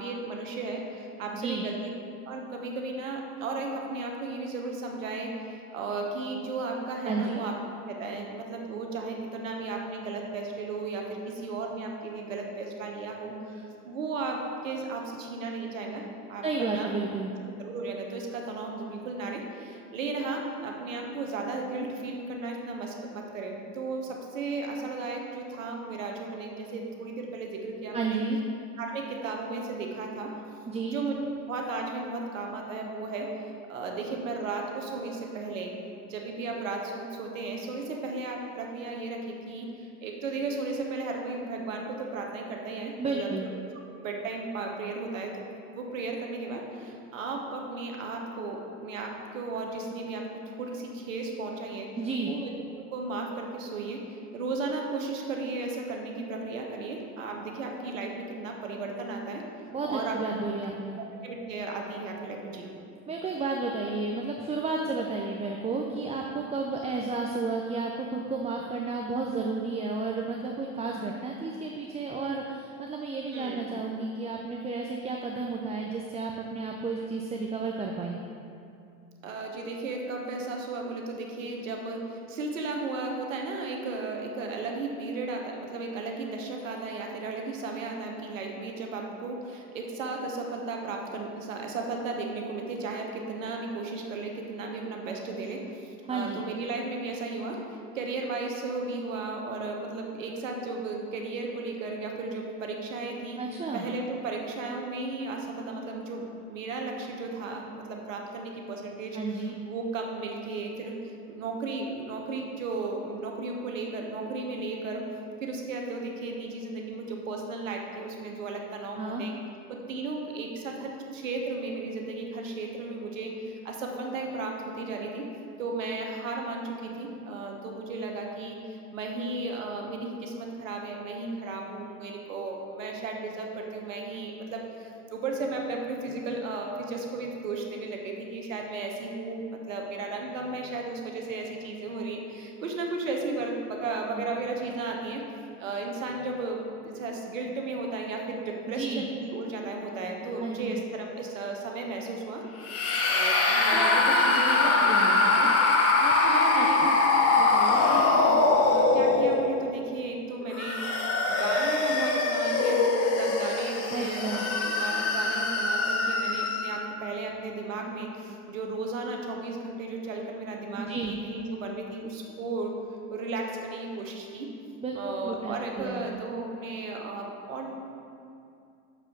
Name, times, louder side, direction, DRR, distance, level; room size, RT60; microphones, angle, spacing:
voice 1, 0.0-1.9 2.2-7.5 7.8-16.9 17.6-28.2 28.8-30.4 30.8-31.2 31.5-33.3 33.7-35.7 36.0-43.3 43.9-45.4 45.8-51.9 52.3-54.0 54.3-59.4 59.8-60.2 61.0-62.7 73.3-73.6 79.2-103.4 103.7-109.2 109.6-115.0 115.4-119.3 119.7-125.2 125.6-145.2 145.6-152.4 153.1-155.5 156.3-157.0 157.7-158.3 158.6-172.7 173.1-174.5 174.9-177.7, right 3 dB, 90° right, 1 dB, 1.1 m, -35 dB
voice 2, 1.3-1.6 7.0-7.4 16.4-17.3 27.9-28.4 30.7-31.0 43.0-43.5 52.0-52.3 59.7-61.0 63.1-78.2 96.1-96.4 103.4-103.8 109.1-109.5 119.0-119.2 144.1-144.3 148.7-149.1 150.4-150.8 153.7-155.2 156.0-156.9 157.4-157.8 163.9-164.4 170.8-171.1 174.8-176.0, right 3 dB, 15° right, 1 dB, 0.5 m, -32 dB
High Quality Monster Screech, 152.6-159.7 160.4-166.9, left 3 dB, 40° left, 1.0 m, -23 dB
6.4 x 4.8 x 6.0 m, 2.5 s
hypercardioid pair, 90°, 38 cm